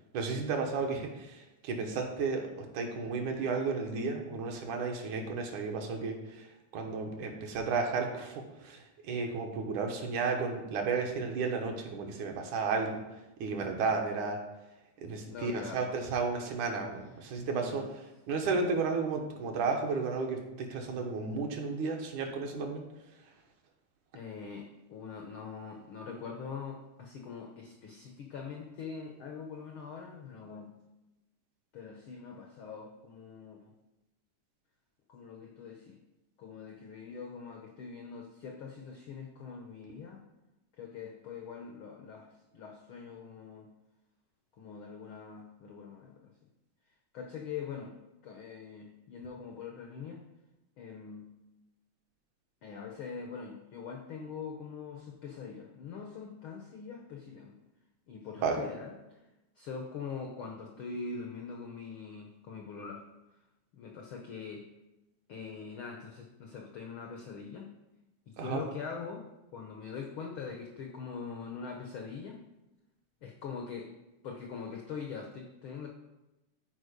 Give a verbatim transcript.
No sé si te ha pasado que, que pensaste o estáis como muy metido algo en el día o en una semana y soñáis con eso. A mí me pasó que cuando empecé a trabajar como, eh, como procurador soñaba con la pega que hacía en el día y en la noche, como que se me pasaba algo y que me retaban, era, me sentía No, demasiado claro. estresado una semana. No sé si te pasó, no necesariamente con algo como, como trabajo, pero con algo que estés estresando como mucho en un día, soñar con eso también. Eh, bueno, no, no recuerdo así como específicamente algo por lo menos ahora, pero, pero sí me ha pasado como, como lo que tú decís, como de que he vivido, como que estoy viviendo ciertas situaciones como en mi vida, creo que después igual lo- las, las sueño como, como de alguna, de alguna manera, pero sí. Caché que, bueno, ca- eh, yendo como por otra línea, em, Eh, a veces, bueno, yo igual tengo como sus pesadillas. No son tan seguidas, pero sí tengo. Y por lo Vale. general, son como cuando estoy durmiendo con mi, con mi polola. Me pasa que, eh, nada, entonces, no sé, pues estoy en una pesadilla. Y yo lo que Ajá. hago, cuando me doy cuenta de que estoy como en una pesadilla, es como que, porque como que estoy ya, estoy teniendo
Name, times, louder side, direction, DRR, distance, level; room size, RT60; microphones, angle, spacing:
voice 1, 0.1-1.1 1.6-6.2 6.7-8.8 9.1-13.0 13.4-14.4 15.0-17.8 18.3-20.4 20.7-22.8 58.4-58.6 68.4-68.6, right 4 dB, 75° right, 2 dB, 2.6 m, -33 dB
voice 2, 15.3-16.0 17.5-17.9 24.1-30.8 31.7-33.8 35.1-36.0 36.4-40.2 40.8-42.3 42.5-43.7 44.6-46.3 47.1-47.9 48.2-50.2 50.8-51.3 52.6-57.6 58.1-59.2 59.5-63.0 63.7-64.6 65.3-67.7 68.3-69.2 69.5-72.4 73.2-73.9 74.2-75.9, left 5 dB, 75° left, 1 dB, 1.2 m, -43 dB
13.0 x 4.5 x 5.1 m, 0.99 s
omnidirectional pair, 3.6 m